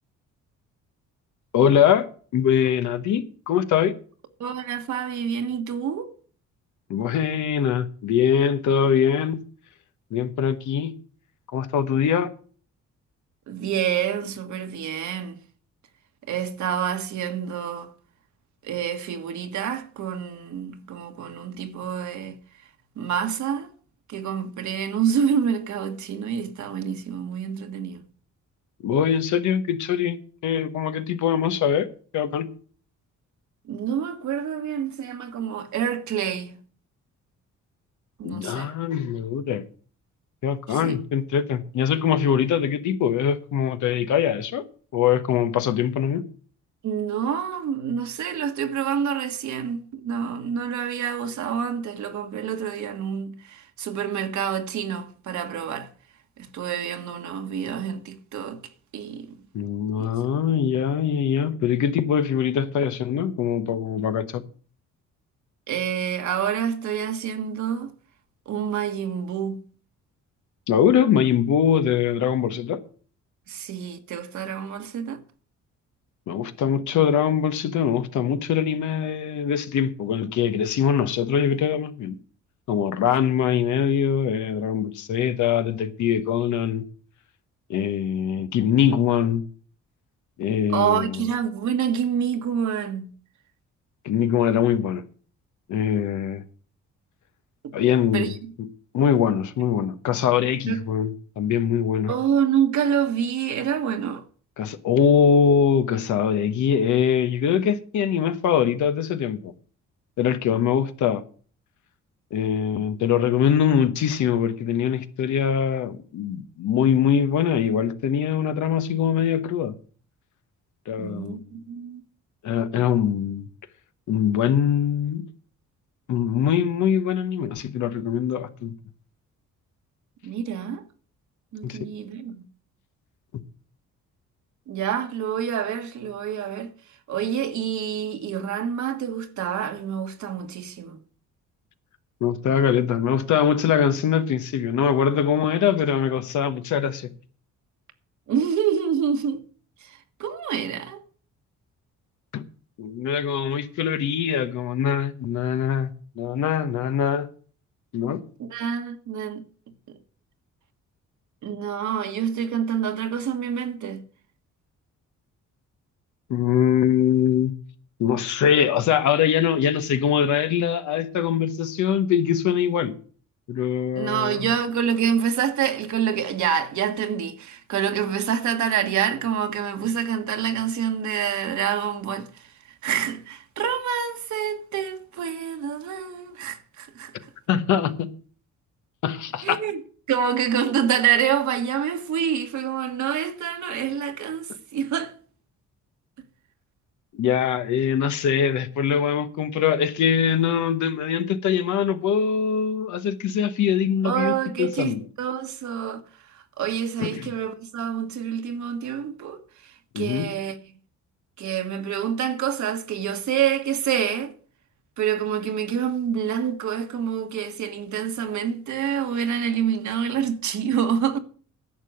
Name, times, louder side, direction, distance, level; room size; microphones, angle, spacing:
voice 1, 1.5-2.1 2.3-3.9 6.9-9.4 10.1-10.9 11.5-12.3 28.8-30.2 30.4-31.9 32.1-32.5 38.2-39.6 40.4-44.6 44.9-46.2 59.5-64.4 70.7-72.8 76.3-82.1 82.7-86.8 87.7-89.4 90.4-91.2 94.0-95.0 95.7-96.4 97.7-98.7 98.9-102.1 104.6-109.5 110.2-111.2 112.3-119.7 120.9-121.5 122.4-123.5 124.1-125.3 126.1-128.7 131.6-131.8 142.2-147.1 152.3-152.4 152.8-157.3 157.9-158.2 166.3-167.5 168.0-172.9 173.5-174.5 187.5-188.1 189.0-189.6 197.1-205.0 207.0-207.3 209.9-210.3, left 8 dB, 75° left, 1.1 m, -22 dB
voice 2, 4.4-6.1 13.5-15.4 16.3-17.9 18.6-22.4 23.0-23.7 24.1-28.1 33.7-36.6 38.2-38.7 40.7-40.9 46.8-55.9 56.4-58.6 58.9-59.4 60.0-60.1 65.7-67.9 68.4-69.6 73.5-75.2 90.7-93.1 97.6-97.7 98.1-98.5 100.7-100.8 102.1-104.2 121.0-122.0 130.2-130.8 131.5-132.4 134.7-136.7 137.1-141.0 148.3-149.4 149.8-151.0 158.4-159.4 159.9-160.0 161.4-164.0 173.9-187.1 189.4-189.8 190.1-195.1 204.0-206.0 206.3-210.6 211.4-214.3 215.0-221.2, right 8 dB, 70° right, 1.5 m, -27 dB
11.0 x 6.8 x 7.6 m
cardioid pair, 90°, 30 cm